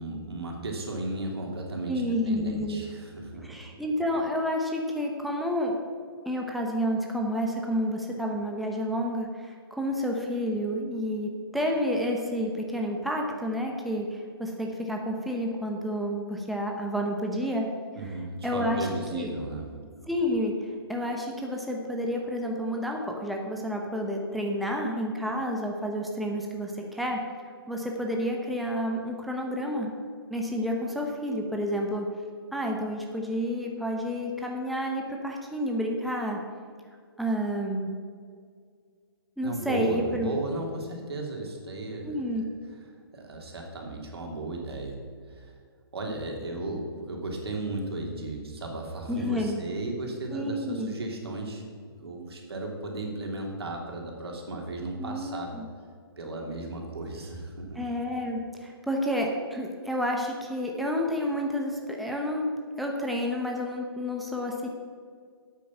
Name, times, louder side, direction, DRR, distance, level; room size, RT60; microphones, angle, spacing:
voice 1, 0.0-3.6 17.9-19.7 39.4-42.2 43.1-45.0 45.3-45.5 45.9-51.6 52.0-55.5 56.2-57.8, right 2 dB, 80° right, 0 dB, 2.7 m, -35 dB
voice 2, 1.8-2.9 3.4-5.8 6.2-17.7 18.4-19.3 20.1-27.2 27.7-29.9 30.3-32.1 32.5-36.4 37.2-37.9 39.4-40.4 42.0-42.4 49.1-49.6 50.3-51.0 55.0-55.7 57.8-62.5 62.8-64.7, equal, ahead, 0 dB, 0.8 m, -30 dB
8.7 x 8.5 x 5.7 m, 2.1 s
hypercardioid pair, 145°, 13 cm